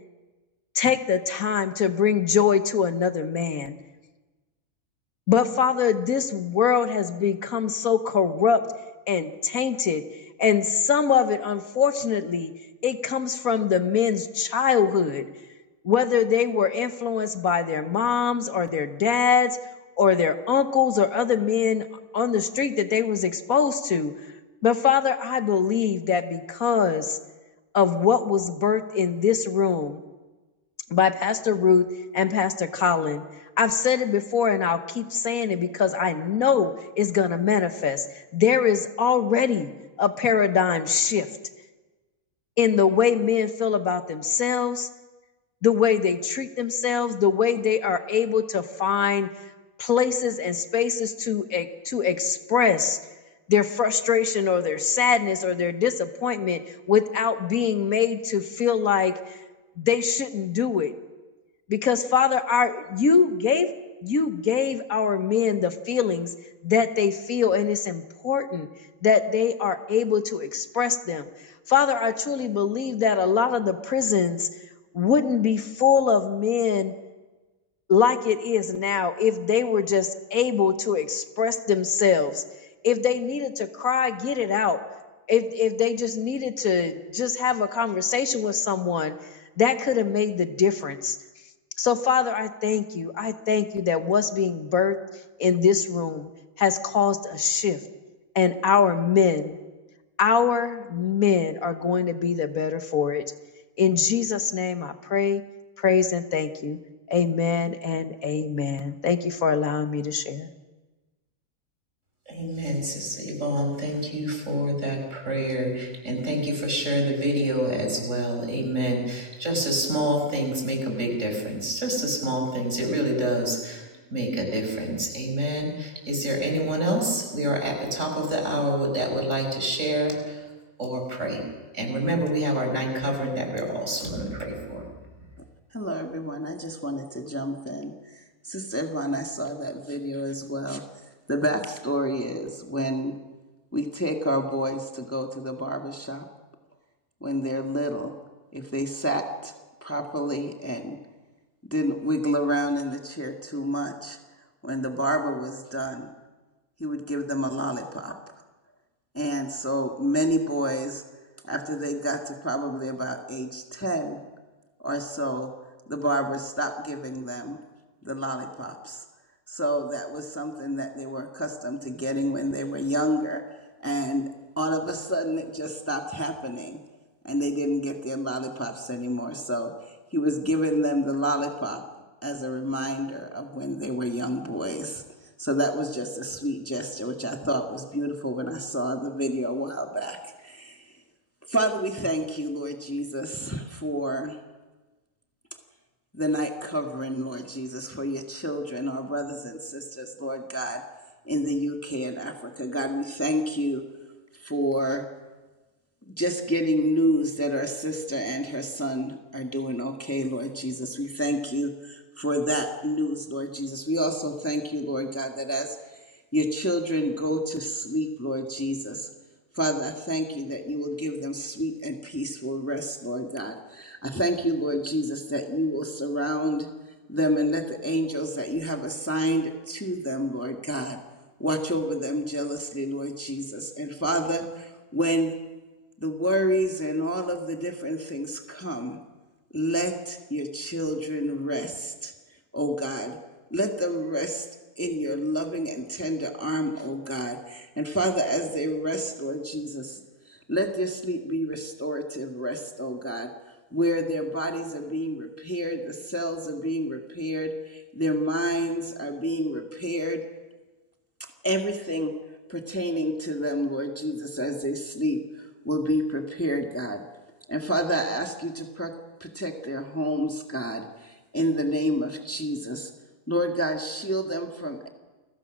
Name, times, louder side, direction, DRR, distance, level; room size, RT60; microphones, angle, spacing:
voice 1, 0.7-3.8 5.3-8.6 9.1-10.0 10.4-12.5 12.8-15.3 15.8-19.6 20.0-21.9 22.1-24.1 24.6-27.2 27.7-30.0 30.9-31.9 32.1-33.2 33.6-38.0 38.3-39.7 40.0-41.3 42.6-44.9 45.6-49.3 49.8-53.0 53.5-56.6 56.9-59.2 59.8-60.9 61.7-63.7 64.0-66.3 66.6-68.7 69.0-71.3 71.7-74.5 74.9-76.9 77.9-82.4 82.8-84.8 85.3-89.1 89.6-91.2 91.8-95.0 95.4-96.3 96.6-97.8 98.3-99.6 100.2-103.2 103.8-105.4 105.8-106.8 107.1-110.5, left 7 dB, 80° left, 9 dB, 1.6 m, -23 dB
voice 2, 112.3-123.8 124.1-130.5 130.8-131.4 131.7-134.8, right 1 dB, 60° right, 3 dB, 6.1 m, -27 dB
voice 3, 135.7-140.8 141.3-143.1 143.7-146.2 147.2-148.2 148.5-149.5 149.8-151.0 151.7-154.2 154.6-156.1 156.8-158.1 159.1-161.0 161.4-164.2 164.8-165.5 165.9-167.6 168.0-169.0 169.5-173.4 173.8-174.3 174.6-176.8 177.2-181.8 182.2-185.0 185.4-190.8 191.5-194.4 196.1-200.8 201.2-203.8 204.4-205.0 206.0-215.8 216.3-219.1 219.5-226.7 227.1-231.0 231.4-235.4 236.0-239.0 239.5-242.1 242.5-243.2 243.5-244.5 244.8-250.0 250.3-253.3 253.7-260.2 261.4-262.1 262.5-267.0 267.5-268.9 269.2-272.9 273.3-274.9, equal, 10° left, 3 dB, 1.8 m, -29 dB
30.0 x 22.5 x 6.3 m, 1.2 s
omnidirectional pair, 1.5 m